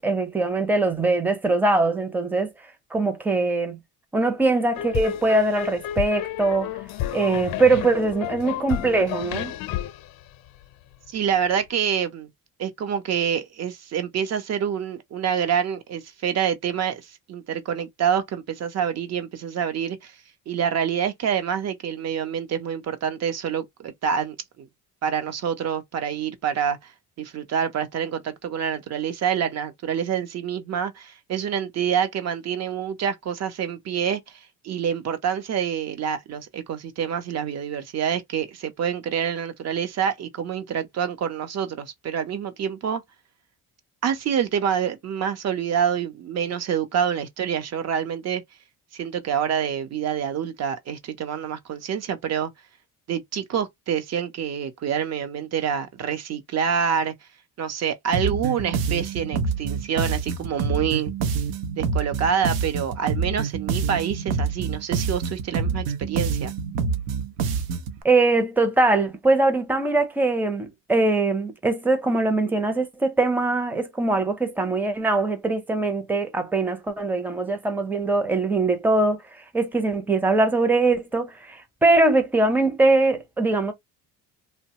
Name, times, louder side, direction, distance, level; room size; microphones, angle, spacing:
voice 1, 0.0-2.5 2.9-3.8 4.1-6.7 7.1-9.5 68.0-83.7, right 2 dB, 5° right, 0.6 m, -22 dB
sound 1, 4.7-11.1, left 12 dB, 70° left, 0.6 m, -31 dB
voice 2, 11.1-12.3 12.6-20.2 20.5-24.7 25.0-43.0 44.0-48.4 48.9-52.5 53.1-57.1 57.6-61.1 61.8-66.5, right 8 dB, 45° right, 0.7 m, -27 dB
sound 2, 58.1-68.0, right 5 dB, 80° right, 0.7 m, -26 dB
3.0 x 2.2 x 2.8 m
cardioid pair, 125°, 36 cm